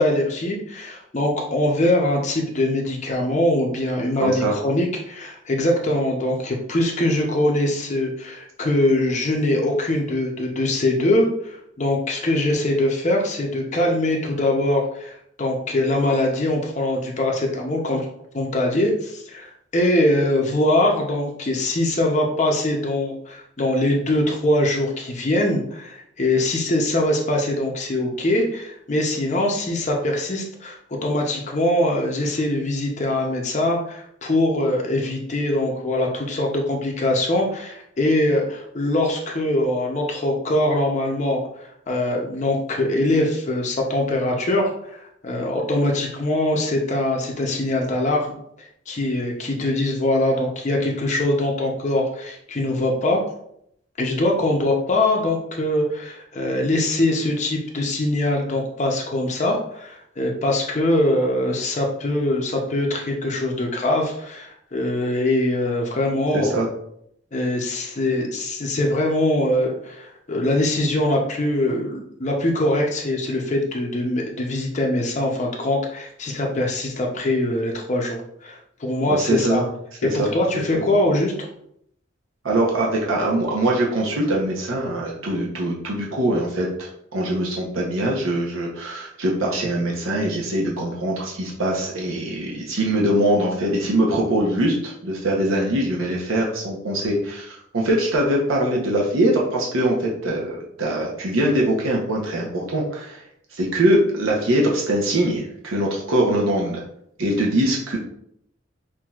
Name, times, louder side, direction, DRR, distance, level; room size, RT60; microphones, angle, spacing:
voice 1, 0.0-18.1 18.3-48.3 48.9-53.2 54.0-66.5 67.3-79.6 80.0-81.5, left 1 dB, 35° left, 0 dB, 0.6 m, -22 dB
voice 2, 4.2-4.5 66.3-66.7 79.1-79.7 80.0-80.3 80.7-80.8 82.4-103.2 103.5-106.8 107.2-108.0, right 1 dB, 90° right, -2 dB, 0.8 m, -22 dB
5.9 x 2.6 x 2.3 m, 0.72 s
head